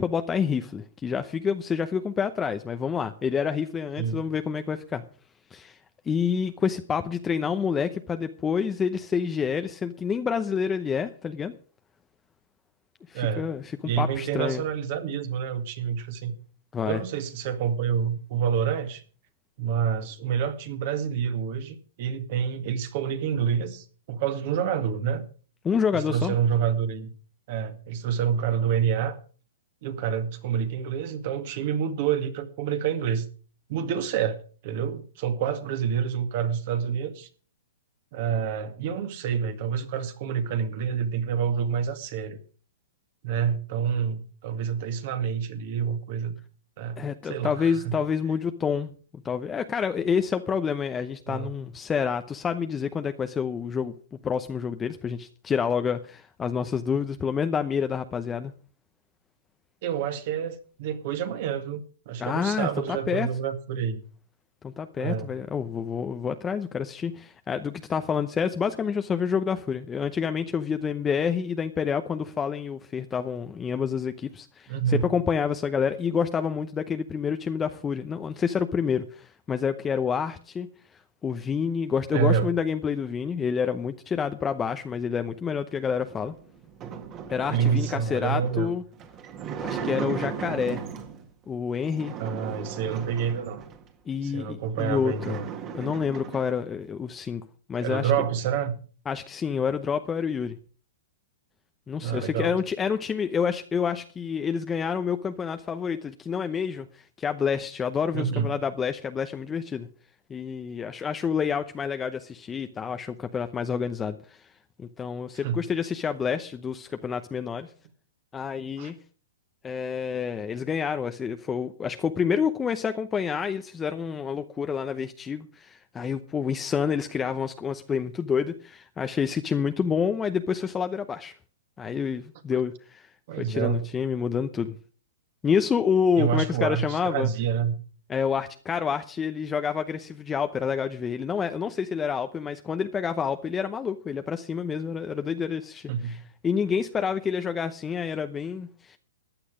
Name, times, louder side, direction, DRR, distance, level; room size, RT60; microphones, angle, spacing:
voice 1, 0.0-5.0 5.5-5.8 6.1-11.5 13.1-13.6 14.0-14.6 16.7-17.0 25.6-26.3 47.0-58.5 62.2-63.3 64.6-80.7 81.2-86.3 87.3-88.8 89.6-90.8 91.5-92.1 94.1-95.4 95.7-97.4 97.7-98.1 99.1-100.6 101.9-109.9 110.3-114.4 114.8-117.7 118.3-118.9 119.6-131.3 131.8-133.1 133.4-134.8 135.4-137.3 138.1-149.0, left 6 dB, 15° left, 8 dB, 0.7 m, -28 dB
voice 2, 13.1-13.5 13.8-16.4 16.8-19.0 19.6-25.2 25.9-27.1 27.5-29.2 29.8-33.3 33.7-34.4 34.6-37.3 38.1-42.4 43.2-46.4 46.8-48.0 51.3-51.5 59.8-64.0 65.0-65.3 74.7-75.1 82.1-82.5 87.5-88.8 92.2-93.6 94.2-95.5 97.8-98.8 102.0-102.6 108.1-108.5 115.4-115.6 118.8-118.9 132.5-132.6 133.3-133.9 136.2-137.7 145.9-146.2, right 8 dB, 50° right, 8 dB, 2.0 m, -28 dB
sound 1, 86.1-91.3 91.8-93.9 94.3-94.4 94.7-96.5, right 7 dB, 30° right, 1.8 m, -37 dB
15.0 x 9.8 x 5.1 m, 0.40 s
hypercardioid pair, 135°, 0 cm